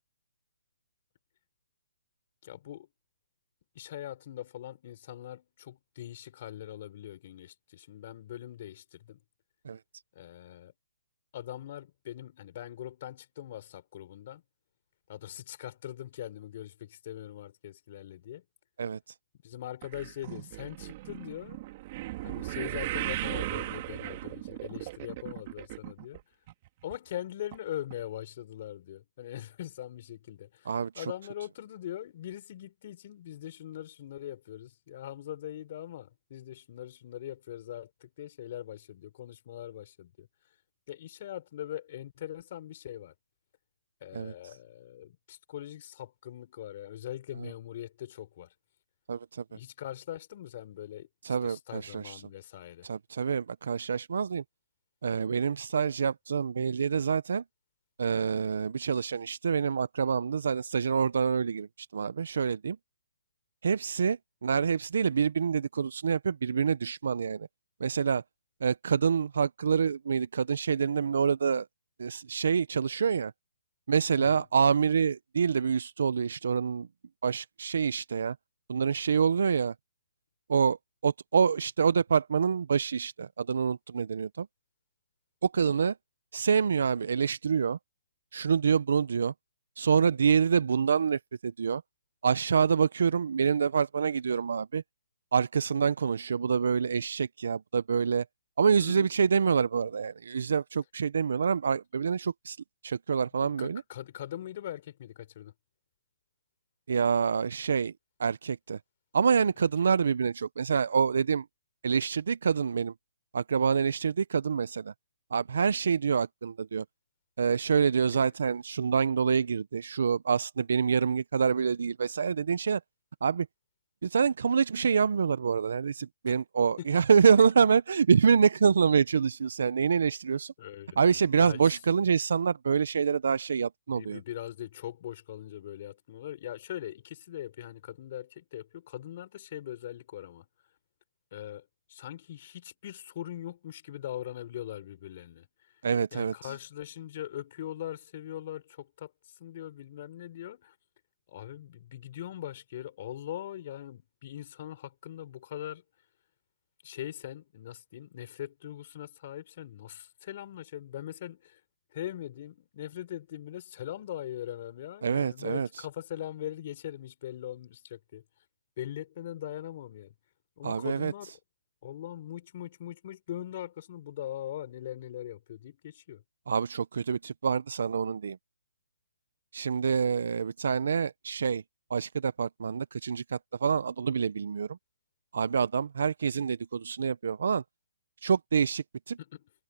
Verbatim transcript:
Ya bu iş hayatında falan insanlar çok değişik haller alabiliyor gün geçtikçe. Şimdi ben bölüm değiştirdim. Evet. Ee, Adamlar benim hani ben gruptan çıktım WhatsApp grubundan. Daha doğrusu çıkarttırdım kendimi görüşmek istemiyorum artık eskilerle diye. Evet. Bizim arkadaş şey diyor sen çıktın diyor. Hani şey zaten yapamadılar diyor, gelmeden önce. Eleştiri yapamadılar sana diyor. Ama kendilerini övmeye başladılar diyor. Hani enteresan bir şekilde. Abi çok Adamlar kötü. oturdu diyor. Birisi gittiği için biz de şunları şunları yapıyoruz. Ya Hamza da iyiydi ama biz de şunları şunları yapıyoruz artık diye şeyler başladı diyor. Konuşmalar başladı diyor. Ya iş hayatında böyle enteresan bir şey var. Ee, Evet. Psikolojik sapkınlık var ya. Özellikle Ha, memuriyette çok var. tabii tabii. Hiç karşılaştın mı sen böyle işte Tabii staj zamanı karşılaştım. vesaire? Tabii tabii. Ben karşılaşmaz mıyım? Ee, benim staj yaptığım belediyede zaten ee, bir çalışan işte benim akrabamdı. Zaten stajına oradan öyle girmiştim abi. Şöyle diyeyim. Hepsi, nerede hepsi değil de birbirinin dedikodusunu yapıyor. Birbirine düşman yani. Mesela e, kadın hakları mıydı? Kadın şeylerinde mi ne orada e, s- şey çalışıyor ya. Hı hı. Mesela amiri değil de bir üstü oluyor işte oranın baş şey işte ya. Bunların şeyi oluyor ya. O o, o işte o departmanın başı işte. Adını unuttum ne deniyor tam. O kadını sevmiyor abi, eleştiriyor. Şunu diyor, bunu diyor. Sonra diğeri de bundan nefret ediyor. Aşağıda bakıyorum, benim departmana gidiyorum abi. Arkasından konuşuyor. Bu da böyle eşek ya, bu da böyle. Ama yüz yüze bir şey demiyorlar bu arada yani. Yüz yüze çok bir şey demiyorlar ama ar- birbirlerine çok pis çakıyorlar falan Ka- böyle. ka- kadın mıydı bu erkek miydi kaçırdı? Ya şey erkekti. Ama yani kadınlar da birbirine çok. Mesela o dediğim eleştirdiği kadın benim. Akrabanın eleştirdiği kadın mesela. Abi her şey diyor hakkında diyor. Ee, şöyle diyor zaten şundan dolayı girdi. Şu aslında benim yarımki kadar bile değil vesaire dediğin şeyler. Abi biz zaten kamuda hiçbir şey yanmıyorlar bu arada. Neredeyse benim o yani ona rağmen birbirini ne kanıtlamaya çalışıyorsun yani neyini eleştiriyorsun? Öyle Abi öyle. işte Ya biraz boş s- kalınca insanlar böyle şeylere daha şey yatkın bir, oluyor. bir- biraz değil çok boş kalınca böyle yatmıyorlar. Ya şöyle ikisi de yapıyor hani kadın da erkek de yapıyor. Kadınlarda şey bir özellik var ama. Ee, sanki hiçbir sorun yokmuş gibi davranabiliyorlar birbirlerine. Evet Yani evet. karşılaşınca öpüyorlar, seviyorlar, çok tatlısın diyor, bilmem ne diyor. Abi bir, bir gidiyorsun başka yere. Allah yani bir insanın hakkında bu kadar şey sen nasıl diyeyim nefret duygusuna sahipsen nasıl selamlaşabilir? Ben mesela sevmediğim, nefret ettiğim birine selam dahi veremem ya. Yani Evet belki evet. kafa selam verir geçerim hiç belli olmayacak diye. Belli etmeden dayanamam yani. Ama Abi kadınlar evet. Allah muç muç muç muç döndü arkasını bu da aa, neler neler yapıyor deyip geçiyor. Abi çok kötü bir tip vardı sana onun diyeyim. Şimdi bir tane şey başka departmanda kaçıncı katta falan onu bile bilmiyorum. Abi adam herkesin dedikodusunu yapıyor falan. Çok değişik bir tip.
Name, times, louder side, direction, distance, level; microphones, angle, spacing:
voice 1, 2.4-2.9 3.8-9.2 10.2-10.7 11.3-14.4 15.1-18.4 19.4-21.6 22.2-26.2 26.8-40.3 40.9-43.1 44.0-48.5 49.5-51.1 51.4-52.9 74.2-74.5 98.8-99.1 103.6-105.5 118.0-118.3 126.3-126.4 126.8-126.9 130.6-131.8 133.9-140.5 141.3-145.5 146.1-149.1 149.4-150.7 151.3-155.8 156.8-161.6 161.9-168.2 168.8-170.1 170.6-171.3 171.8-176.2 189.2-189.4, left 12 dB, 40° left, 5.4 m, -41 dB
voice 2, 18.8-19.1 30.7-31.1 44.1-44.6 47.4-47.5 49.1-49.4 51.2-52.2 52.8-54.4 55.0-57.4 58.0-62.8 63.6-67.5 67.8-68.2 68.6-71.7 72.0-73.3 73.9-76.9 77.2-78.4 78.7-79.7 80.5-80.8 81.0-84.5 85.4-85.9 86.3-87.8 88.3-89.3 89.8-91.8 92.2-94.8 95.3-98.2 98.6-102.6 102.8-103.8 106.9-107.9 108.2-108.8 109.1-111.4 111.8-112.9 113.3-114.9 115.3-116.8 117.4-122.8 123.2-123.5 124.0-130.5 131.0-134.2 145.8-146.5 165.0-165.9 170.6-171.1 176.5-178.4 179.5-181.6 181.9-184.8 185.3-187.6 188.2-189.2, right 6 dB, 65° right, 0.6 m, -26 dB
sound 1, 19.8-26.2 26.5-27.0 27.5-27.6 27.9-28.0, right 17 dB, 35° right, 2.4 m, -37 dB
hypercardioid pair, 155°, 0 cm